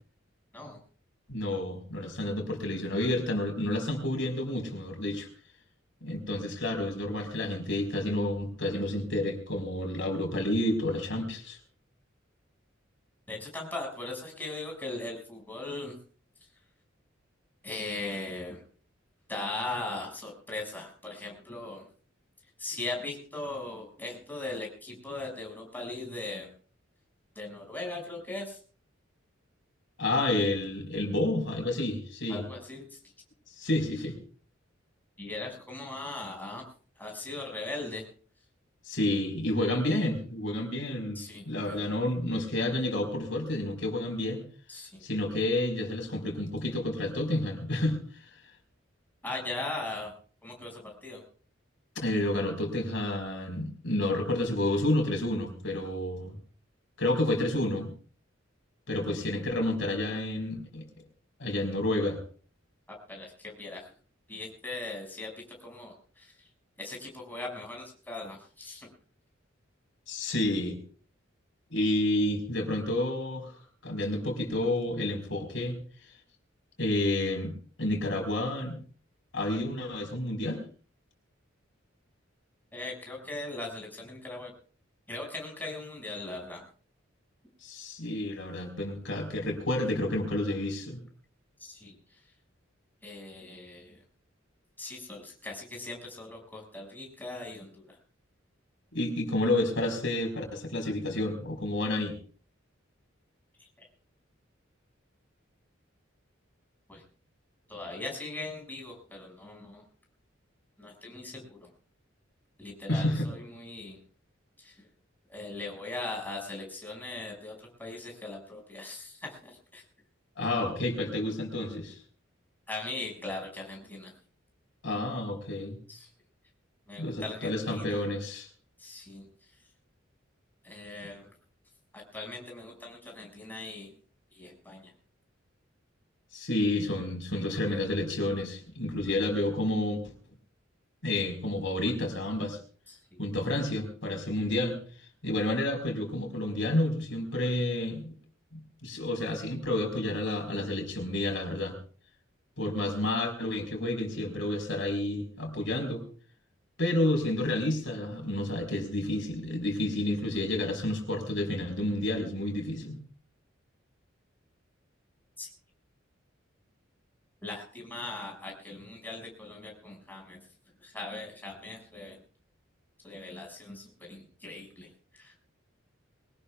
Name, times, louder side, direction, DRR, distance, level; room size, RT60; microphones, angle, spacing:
voice 1, 1.3-5.3 6.0-11.6 30.0-32.4 33.5-34.1 38.8-41.2 41.5-44.4 45.0-48.3 51.9-56.4 57.0-57.9 58.9-60.8 61.4-62.2 70.1-70.8 71.7-75.8 76.8-77.5 77.8-78.8 79.3-80.6 87.6-91.0 98.9-102.1 112.9-113.3 120.4-122.0 124.8-125.8 127.0-128.5 136.3-140.0 141.0-142.6 143.2-144.8 145.2-148.1 148.5-151.7 152.6-156.0 156.8-163.0, left 1 dB, 65° left, 4 dB, 4.8 m, -30 dB
voice 2, 13.3-16.0 17.6-18.6 19.3-21.9 22.6-26.5 27.3-28.6 32.3-33.0 35.2-36.6 37.0-38.0 41.1-41.8 44.7-45.0 49.2-50.1 50.4-51.2 63.1-63.9 64.3-66.5 66.8-68.9 82.7-84.5 85.1-86.6 91.6-92.2 93.0-94.0 94.8-98.0 103.8-103.9 106.9-107.0 107.7-109.8 110.8-111.7 112.6-114.0 114.6-114.9 115.3-119.8 122.7-124.1 125.9-126.1 126.9-128.0 128.8-129.3 130.6-131.3 131.9-133.9 134.3-134.9 142.9-143.2 165.4-165.5 167.4-170.4 170.8-172.2 173.0-175.3, left 2 dB, 10° left, 0 dB, 6.2 m, -39 dB
23.5 x 18.5 x 2.4 m, 0.41 s
head